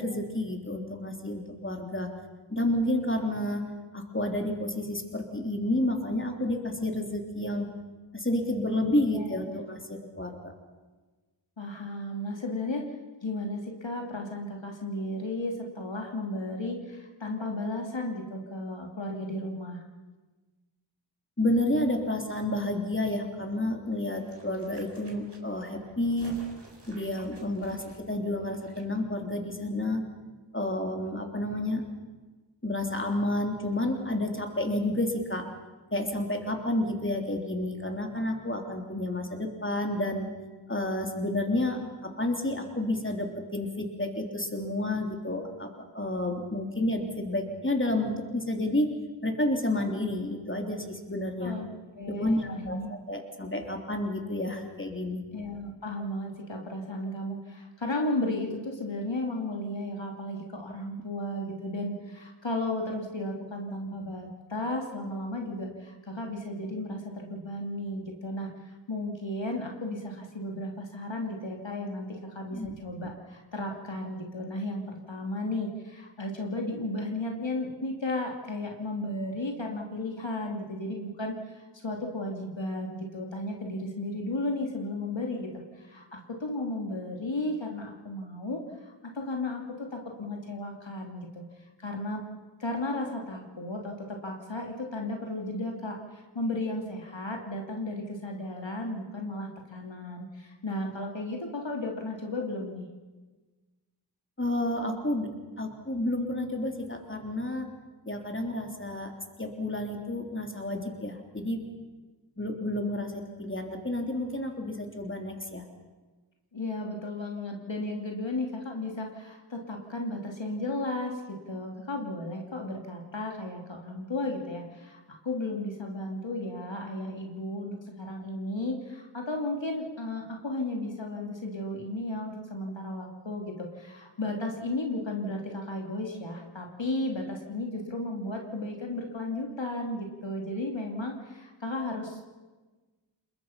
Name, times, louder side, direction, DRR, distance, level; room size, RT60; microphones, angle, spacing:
voice 1, 0.0-2.1 2.5-3.6 3.9-7.7 8.1-10.5 21.4-26.4 26.9-30.0 30.5-31.8 32.6-35.5 35.9-40.3 40.7-45.7 45.9-48.9 49.2-51.5 52.1-52.8 53.1-55.2 72.5-72.7 104.4-105.3 105.6-107.7 108.0-109.1 109.4-111.6 112.4-115.6, left 1 dB, 25° left, 3 dB, 3.3 m, -30 dB
voice 2, 9.1-9.6 11.6-12.8 13.2-19.8 51.4-51.7 52.0-52.9 55.3-91.4 91.8-92.2 92.6-102.8 116.5-142.2, left 1 dB, 70° left, 1 dB, 2.6 m, -34 dB
sound 1, 24.0-28.8 29.1-29.2, right 1 dB, 60° right, 4.1 m, -52 dB
29.5 x 20.5 x 5.7 m, 1.3 s
wide cardioid pair, 45°, 46 cm